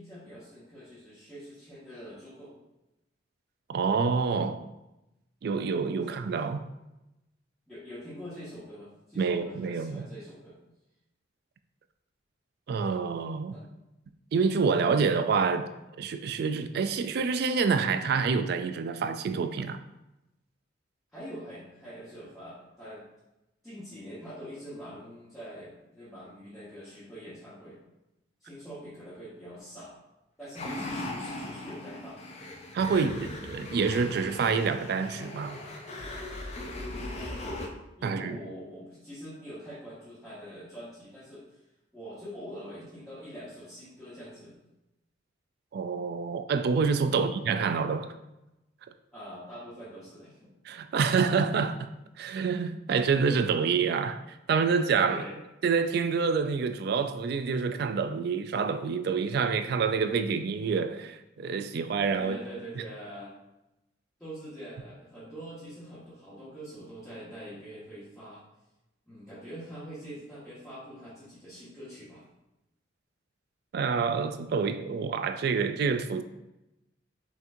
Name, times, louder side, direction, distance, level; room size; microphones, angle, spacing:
voice 1, 0.0-2.5 6.0-6.1 6.5-6.6 7.7-10.6 13.5-13.6 21.1-23.0 23.6-27.8 28.4-29.9 30.4-32.2 36.8-37.5 38.0-41.6 41.9-44.6 47.0-47.3 49.1-50.5 55.0-55.4 62.2-63.3 64.2-68.4 69.1-72.2, equal, ahead, 1.0 m, -44 dB
voice 2, 3.7-4.6 5.4-6.7 9.2-10.1 12.7-13.5 14.3-15.7 16.0-19.8 32.7-35.6 38.0-38.4 45.7-48.1 50.6-51.9 52.2-55.2 55.6-62.4 73.7-76.2, right 5 dB, 55° right, 0.3 m, -27 dB
sound 1, 30.6-37.7, left 1 dB, 35° left, 0.5 m, -38 dB
5.6 x 3.0 x 2.6 m
head